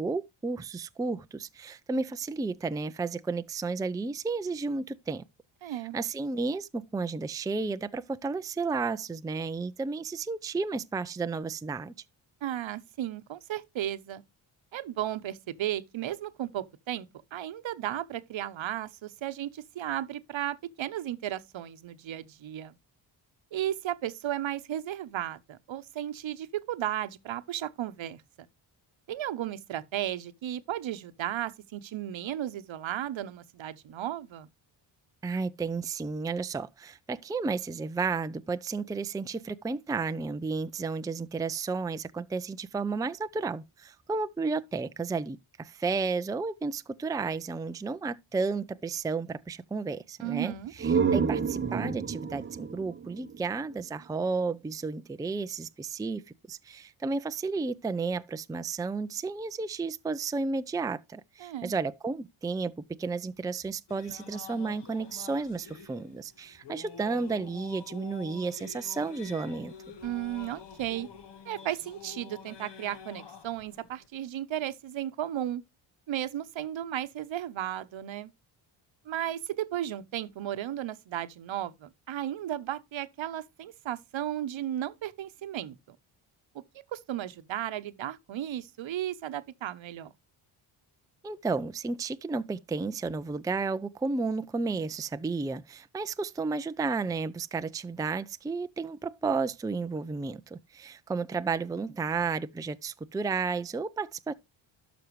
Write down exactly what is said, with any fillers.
ou cursos curtos também facilita, né, fazer conexões ali sem exigir muito tempo. É. Assim, mesmo com a agenda cheia, dá para fortalecer laços, né, e também se sentir mais parte da nova cidade. Ah, sim, com certeza. É bom perceber que, mesmo com pouco tempo, ainda dá para criar laços se a gente se abre para pequenas interações no dia a dia. E se a pessoa é mais reservada ou sente dificuldade para puxar conversa? Tem alguma estratégia que pode ajudar a se sentir menos isolada numa cidade nova? Ai, tem sim. Olha só, para quem é mais reservado, pode ser interessante frequentar, né, ambientes onde as interações acontecem de forma mais natural, como bibliotecas ali, cafés ou eventos culturais, onde não há tanta pressão para puxar conversa, né? Uhum. Daí participar de atividades em grupo ligadas a hobbies ou interesses específicos também facilita, né, a aproximação de- sem exigir exposição imediata. Mas É. olha, com o tempo, pequenas interações podem se transformar em conexões mais profundas, ajudando ali a diminuir a sensação de isolamento. Hum, ok. É, faz sentido tentar criar conexões a partir de interesses em comum, mesmo sendo mais reservado, né? Mas se depois de um tempo morando na cidade nova, ainda bater aquela sensação de não pertencimento, o que costuma ajudar a lidar com isso e se adaptar melhor? Então, sentir que não pertence ao novo lugar é algo comum no começo, sabia? Mas costuma ajudar, né? Buscar atividades que tenham um propósito e envolvimento, como trabalho voluntário, projetos culturais ou participação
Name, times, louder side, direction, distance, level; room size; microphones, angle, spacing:
voice 1, 0.0-5.2 5.6-11.9 35.2-69.7 91.2-104.3, right 4 dB, 10° right, 0.4 m, -32 dB
voice 2, 5.6-6.0 12.4-14.2 14.7-22.7 23.5-28.2 29.1-34.5 50.2-50.7 61.4-61.7 70.0-71.1 71.4-75.6 76.1-78.3 79.0-86.0 86.9-90.1, right 12 dB, 65° right, 0.9 m, -34 dB
sound 1, 50.5-54.2, right 6 dB, 25° right, 0.8 m, -30 dB
sound 2, 63.9-74.1, left 7 dB, 55° left, 1.3 m, -48 dB
12.0 x 6.0 x 3.1 m
cardioid pair, 60°, 49 cm